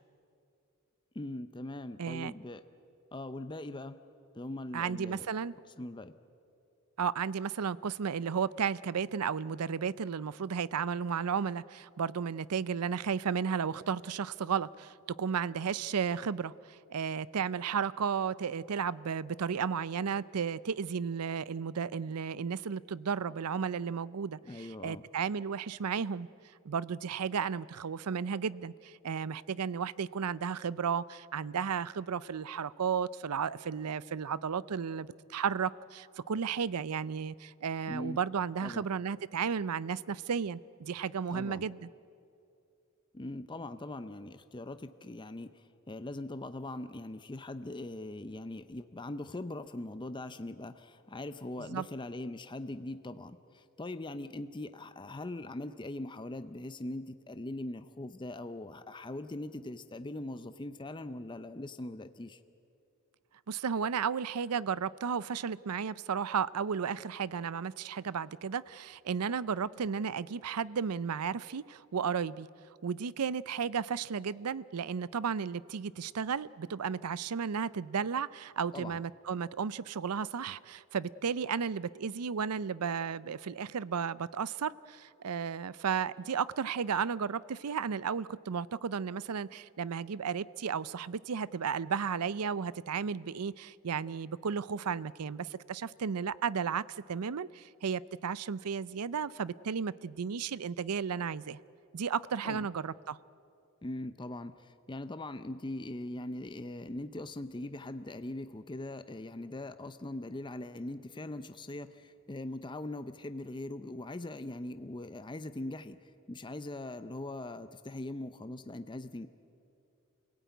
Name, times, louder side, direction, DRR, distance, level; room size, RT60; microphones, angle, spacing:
voice 1, 1.1-2.6 3.1-4.0 4.3-5.3 5.8-6.2 24.4-25.0 37.9-38.2 38.6-38.9 41.3-41.7 43.1-62.4 78.7-79.0 102.4-102.7 103.8-119.3, left 1 dB, 20° left, 10 dB, 0.6 m, -41 dB
voice 2, 2.0-2.3 4.7-5.5 7.0-26.3 26.6-41.9 51.7-51.8 63.5-72.5 72.8-101.6 101.9-103.2, right 6 dB, 90° right, 19 dB, 0.5 m, -34 dB
28.0 x 17.0 x 9.3 m, 2.6 s
head